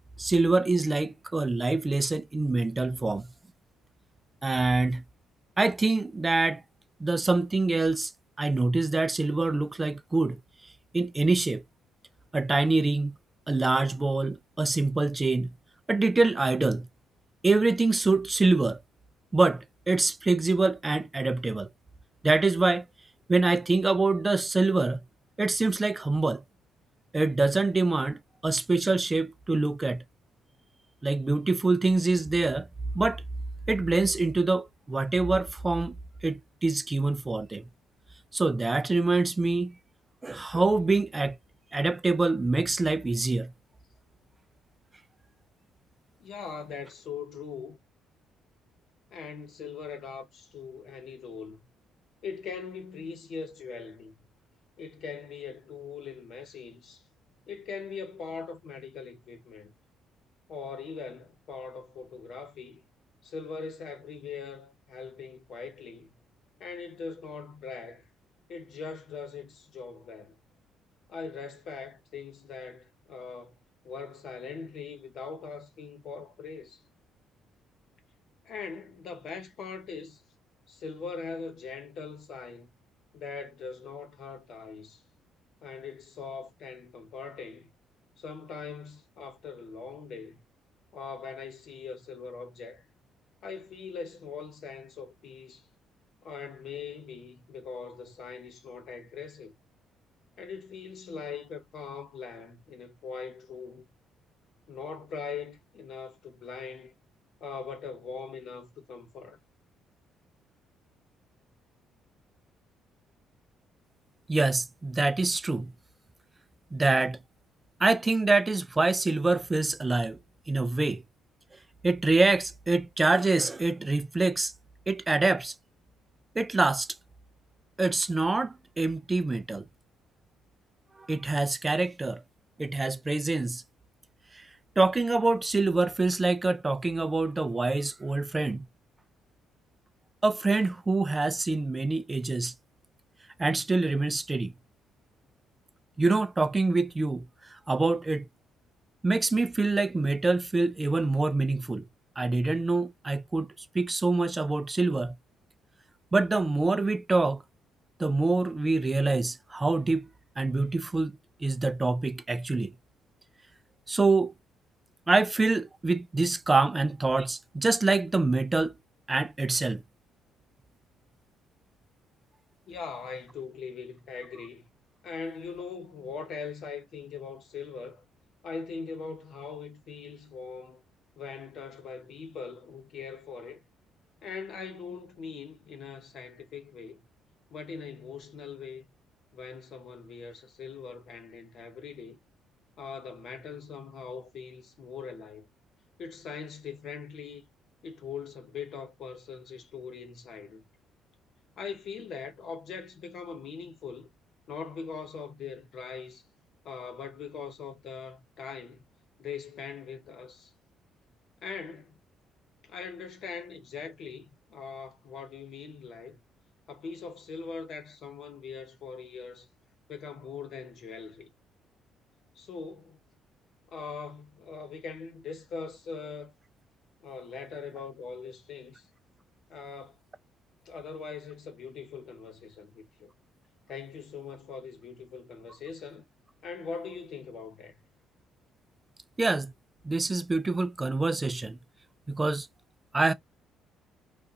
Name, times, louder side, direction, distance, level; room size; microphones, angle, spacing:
voice 1, 0.2-3.3 4.4-5.0 5.6-6.6 7.0-8.1 8.4-10.4 10.9-11.6 12.3-13.2 13.5-15.5 15.9-16.9 17.4-18.8 19.3-21.7 22.2-22.8 23.3-25.0 25.4-26.4 27.1-30.0 31.0-32.7 32.9-33.2 33.7-36.0 36.2-37.6 38.3-39.8 40.2-41.4 41.7-43.5 114.3-115.7 116.7-117.2 117.8-120.2 120.5-121.0 121.8-124.5 124.9-125.5 126.4-126.9 127.8-129.7 131.1-132.2 132.6-133.6 134.8-138.6 140.2-142.5 143.4-144.5 146.0-147.2 147.7-148.3 149.0-151.9 152.2-155.1 156.1-157.4 158.0-160.1 160.4-161.1 161.4-162.7 163.9-164.3 165.1-168.7 169.1-169.8 239.2-239.5 239.8-241.6 242.1-242.5 242.9-243.1, right 3 dB, 20° right, 0.4 m, -25 dB
voice 2, 46.2-47.8 49.1-51.6 52.2-54.2 54.8-57.0 57.5-59.7 60.5-62.8 63.2-66.1 66.6-68.1 68.5-70.4 71.1-73.5 73.8-76.8 78.4-80.2 80.7-82.7 83.1-85.0 85.6-87.7 88.2-90.4 90.9-92.9 93.4-95.7 96.2-99.5 100.4-103.9 104.7-106.9 107.4-109.4 172.7-174.7 175.0-178.0 178.4-180.8 181.2-183.6 184.2-187.0 187.5-188.9 189.3-192.2 192.8-195.5 196.0-197.5 197.8-200.6 201.6-204.1 204.5-206.2 206.6-208.8 209.2-210.5 211.4-212.0 212.6-216.2 216.7-219.5 219.9-221.3 222.3-223.0 223.7-226.3 227.0-228.9 229.5-230.0 230.6-233.1 233.7-236.0 236.4-237.8, left 5 dB, 65° left, 1.0 m, -41 dB
2.4 x 2.4 x 2.5 m
cardioid pair, 80°, 0 cm